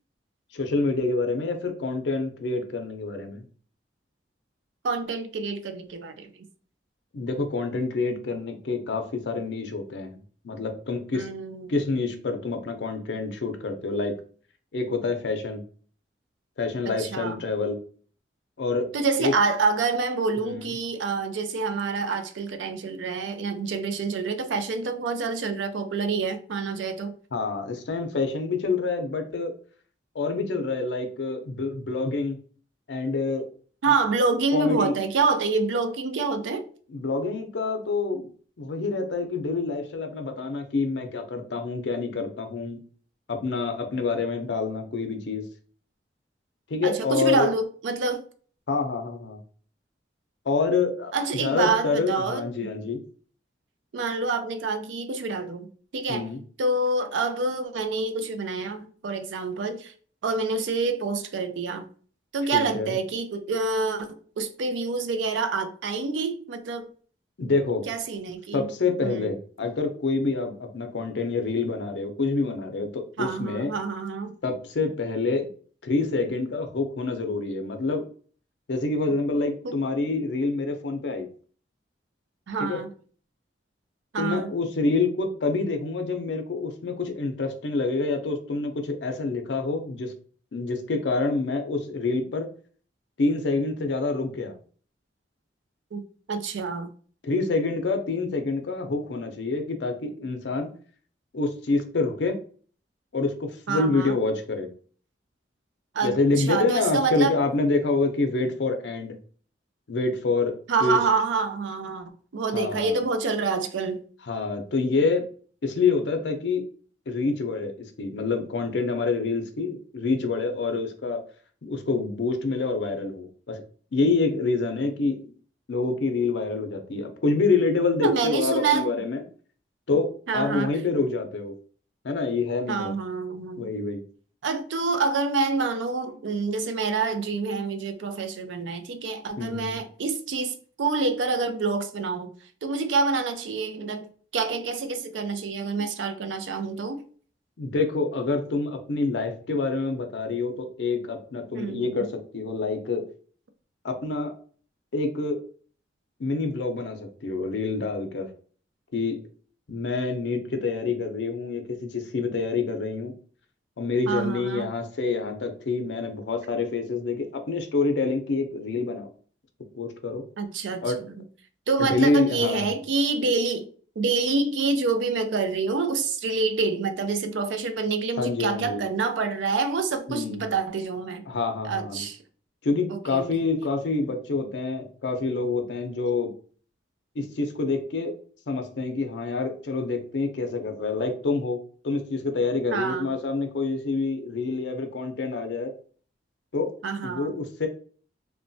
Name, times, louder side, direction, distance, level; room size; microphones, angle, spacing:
voice 1, 0.5-3.4 7.1-10.2 10.4-11.3 11.7-14.1 14.7-15.6 16.6-17.8 18.6-18.9 19.2-19.3 20.5-20.8 27.3-29.5 30.1-32.4 32.9-33.4 34.5-34.9 36.9-38.3 38.6-42.8 43.3-45.4 46.7-47.5 48.7-49.4 50.5-51.1 51.4-53.0 56.1-56.4 62.5-63.0 67.4-67.9 68.5-73.7 74.4-75.5 75.8-78.1 78.7-81.3 82.6-82.8 84.2-90.1 90.5-92.5 93.2-94.6 97.2-100.7 101.3-102.4 103.1-104.7 106.0-109.1 109.9-110.5 110.8-111.0 112.5-113.0 114.3-115.3 115.6-116.6 117.1-121.2 121.6-123.6 123.9-125.3 125.7-129.2 129.9-131.5 132.0-132.9 133.6-134.0 139.4-139.8 147.6-152.1 152.3-153.0 153.8-154.3 154.9-155.4 156.2-158.3 158.9-159.2 159.7-163.1 163.8-169.1 169.7-170.2 170.8-171.0 171.8-172.7 178.2-178.8 180.1-180.4 181.3-182.0 182.6-186.3 187.2-188.1 188.5-191.6 191.8-195.7 196.5-196.7 197.0-197.7, left 3 dB, 75° left, 0.5 m, -27 dB
voice 2, 4.8-6.3 11.1-11.7 16.9-17.4 18.9-27.1 33.8-36.6 46.8-48.2 51.1-52.7 53.9-55.7 55.9-56.3 56.6-59.9 60.2-61.9 62.3-66.9 67.9-68.7 69.0-69.3 73.2-74.3 79.6-79.8 82.5-82.9 84.1-84.5 95.9-96.0 96.3-96.9 103.7-104.2 105.9-107.4 110.7-114.0 128.0-128.9 130.3-130.7 132.7-133.7 134.4-142.3 142.6-144.1 144.3-147.0 151.5-152.1 164.1-164.7 170.4-171.1 171.7-173.7 174.0-181.3 181.6-182.2 182.9-183.3 192.7-193.1 196.8-197.3, right 4 dB, 85° right, 0.4 m, -27 dB
3.0 x 2.1 x 2.6 m
head